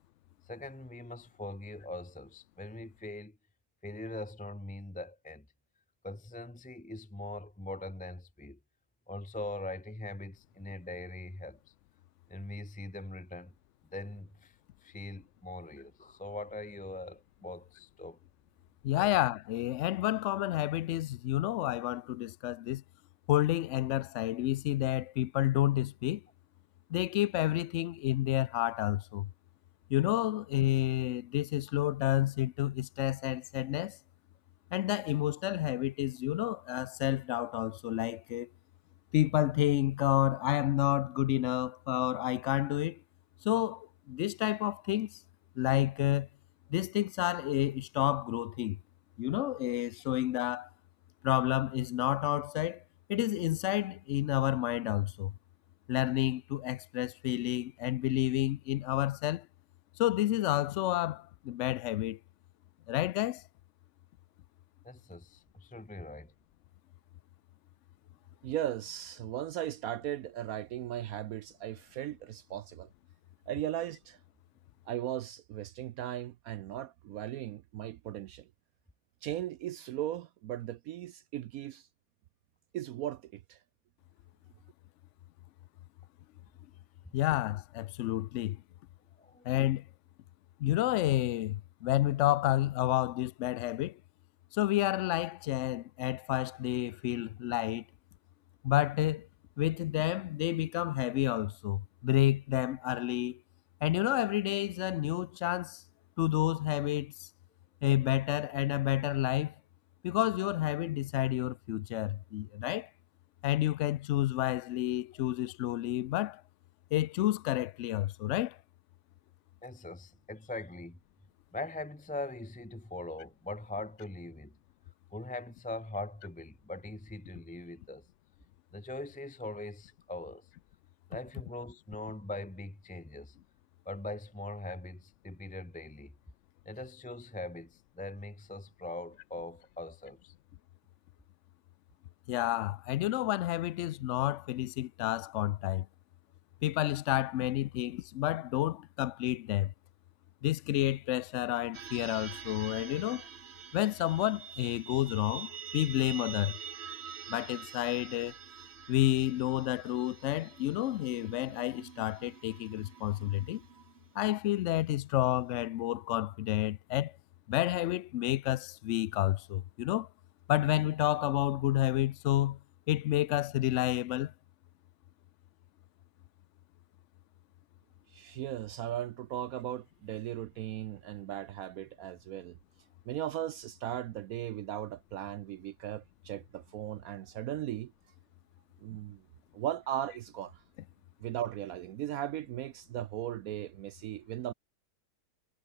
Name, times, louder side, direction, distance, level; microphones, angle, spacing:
voice 1, 0.5-3.4 3.8-5.4 6.0-8.6 9.1-11.6 12.3-13.5 13.9-18.2 19.0-19.1 64.8-66.3 89.2-89.5 115.1-115.2 119.6-121.0 121.5-124.5 125.1-128.0 128.7-130.5 131.1-133.3 133.8-136.1 136.6-140.3, left 2 dB, 5° left, 0.8 m, -42 dB
voice 2, 18.8-22.8 23.3-26.2 26.9-29.3 29.9-34.0 34.7-38.5 39.1-43.0 43.4-45.2 45.6-46.3 46.7-48.8 49.2-50.7 51.2-52.8 53.1-55.3 55.9-59.5 60.0-62.2 62.9-63.4 87.1-88.6 89.4-89.9 90.6-94.0 94.5-97.8 98.6-99.3 99.6-103.4 103.8-105.8 106.2-107.3 107.8-109.5 110.0-112.9 113.4-116.4 116.9-118.6 142.3-145.9 146.6-149.7 150.4-153.3 153.7-156.6 157.3-158.3 158.9-163.6 164.1-167.1 167.5-170.1 170.5-172.6 172.9-174.3, left 14 dB, 70° left, 0.7 m, -30 dB
voice 3, 68.4-72.9 73.5-74.2 74.9-78.5 79.2-81.9 82.7-83.6 178.1-182.6 183.1-187.9 188.8-189.2 189.5-190.6 191.2-194.5, right 12 dB, 70° right, 1.0 m, -37 dB
sound 1, 151.7-164.3, right 7 dB, 45° right, 1.2 m, -47 dB
omnidirectional pair, 1.7 m